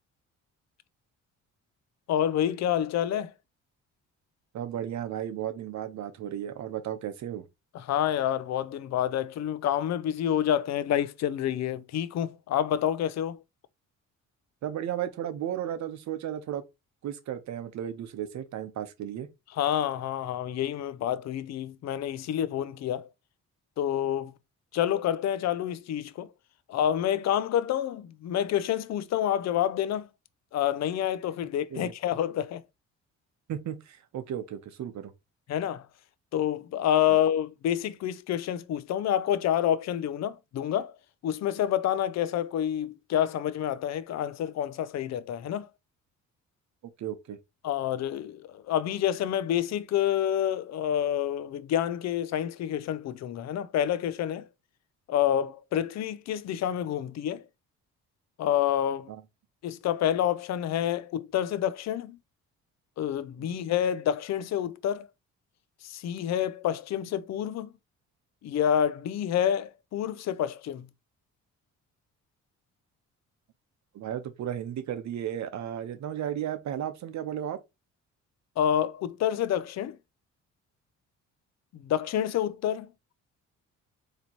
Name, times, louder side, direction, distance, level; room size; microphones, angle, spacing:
voice 1, 2.1-3.3 7.7-13.4 19.5-23.1 23.8-24.3 24.7-26.3 26.7-30.1 30.5-32.6 35.5-35.8 36.3-40.9 41.2-45.7 47.6-54.5 55.1-57.4 58.4-59.1 59.6-62.2 63.0-65.1 65.8-67.7 68.4-70.9 78.6-80.0 81.7-82.9, left 10 dB, 60° left, 0.5 m, -28 dB
voice 2, 4.5-7.4 14.6-16.6 17.0-19.3 31.7-31.9 33.5-35.1 37.1-37.2 47.0-47.4 59.1-59.2 63.4-63.5 73.9-77.6, right 10 dB, 65° right, 0.8 m, -34 dB
4.1 x 2.9 x 2.9 m
cardioid pair, 90°, 30 cm